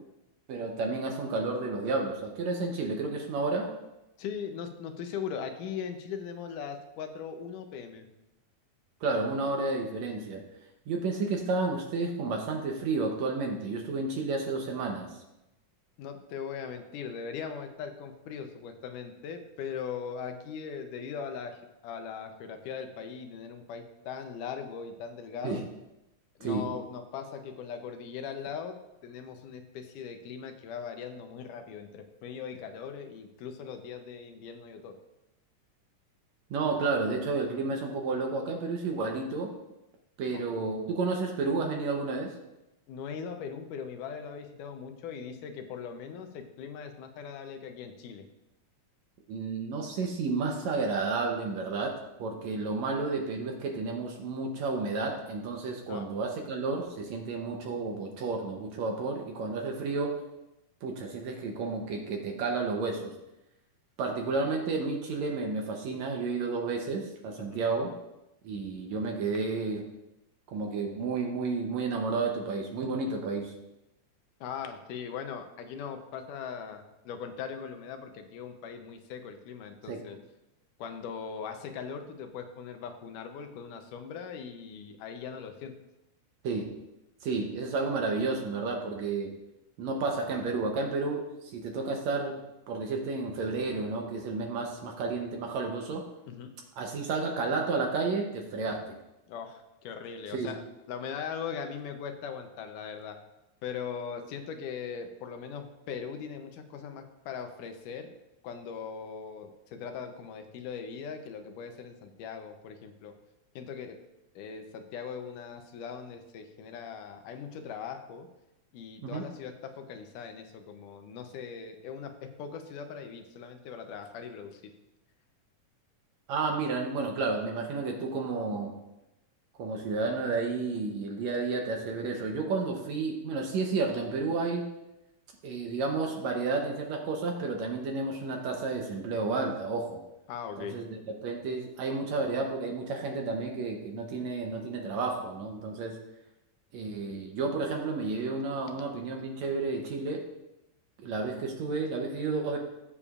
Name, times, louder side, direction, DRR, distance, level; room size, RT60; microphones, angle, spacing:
voice 1, 0.5-3.7 9.0-10.4 10.9-15.2 25.4-25.6 26.4-26.7 36.5-39.5 40.2-42.3 49.3-60.2 60.8-63.1 64.0-67.9 68.4-69.8 70.5-73.5 79.9-80.0 86.4-86.8 87.2-89.3 89.8-96.0 96.8-98.9 100.3-100.6 119.0-119.3 126.3-128.7 129.6-134.7 135.4-140.0 140.6-146.0 146.7-150.2 151.0-152.6, right 3 dB, 70° right, 2 dB, 1.9 m, -31 dB
voice 2, 4.2-8.1 16.0-25.7 26.4-28.8 29.0-35.0 42.9-48.3 55.9-56.1 67.4-67.6 74.4-80.2 80.8-85.7 88.6-88.8 96.3-96.5 99.3-100.6 100.9-103.2 103.6-108.1 108.4-113.2 113.6-114.0 114.4-118.3 118.7-124.6 140.3-140.8, left 6 dB, 80° left, 6 dB, 2.2 m, -40 dB
15.5 x 6.9 x 2.4 m, 0.94 s
omnidirectional pair, 3.7 m